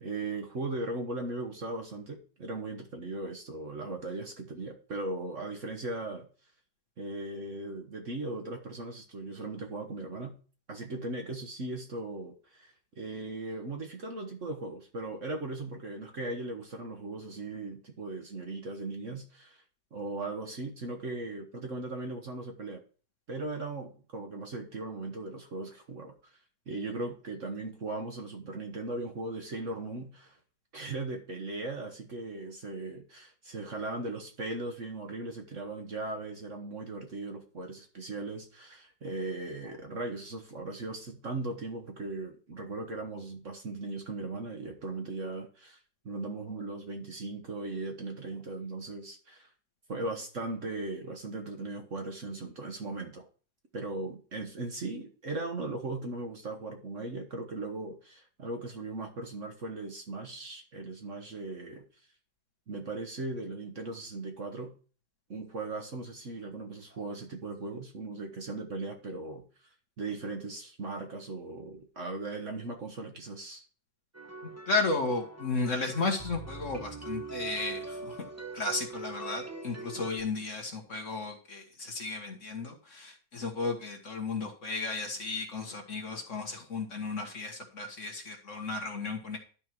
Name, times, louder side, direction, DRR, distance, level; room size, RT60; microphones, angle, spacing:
voice 1, 0.0-6.3 7.0-10.4 10.7-19.6 19.9-22.8 23.3-26.3 26.7-30.4 30.7-45.8 46.0-49.5 49.9-53.3 53.7-61.8 62.7-64.7 65.3-69.5 70.0-73.6, right 2 dB, 45° right, 3 dB, 1.4 m, -38 dB
sound 1, 74.1-80.2, right 3 dB, 15° right, 0.6 m, -42 dB
voice 2, 74.7-78.2 78.5-89.4, left 3 dB, 45° left, 2 dB, 1.7 m, -34 dB
12.0 x 4.6 x 4.5 m, 0.39 s
omnidirectional pair, 2.0 m